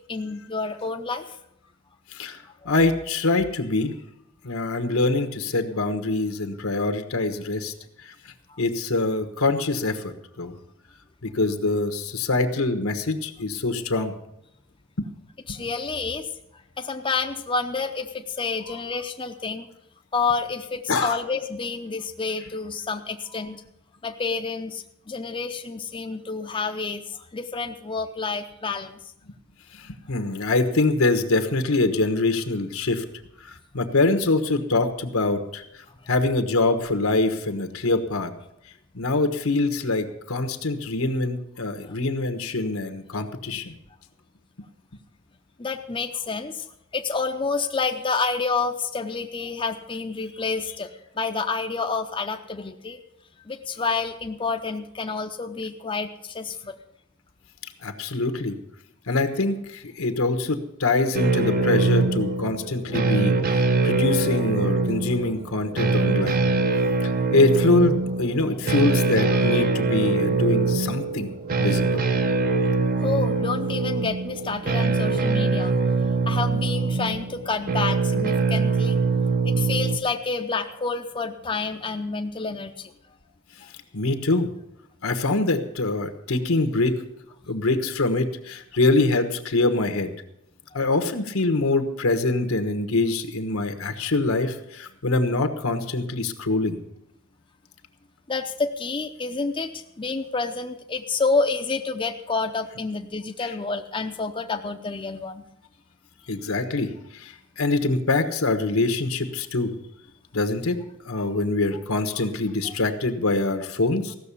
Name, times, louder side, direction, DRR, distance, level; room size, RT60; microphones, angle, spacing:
voice 1, 0.1-1.4 2.6-2.7 8.5-8.6 15.5-16.3 16.8-19.7 20.1-23.6 24.0-29.0 41.8-42.0 45.6-46.7 46.9-53.0 53.5-56.7 73.0-75.7 76.3-79.0 79.4-82.9 83.6-83.7 98.3-105.4 112.6-112.8, left 4 dB, 25° left, 4 dB, 0.6 m, -29 dB
voice 2, 2.6-3.9 4.4-7.7 8.0-10.5 11.2-14.1 15.0-15.1 15.5-15.6 20.9-21.2 29.7-33.0 33.4-38.3 38.9-43.7 57.8-58.6 59.1-66.4 67.3-71.3 71.6-72.1 83.9-84.5 85.0-87.0 87.5-90.1 90.7-96.8 103.4-103.5 106.3-109.7 110.3-110.8 111.0-114.2, left 2 dB, 80° left, 7 dB, 1.3 m, -24 dB
sound 1, 61.1-80.0, right 3 dB, 45° right, 0.9 m, -23 dB
15.5 x 6.6 x 8.4 m, 0.80 s
head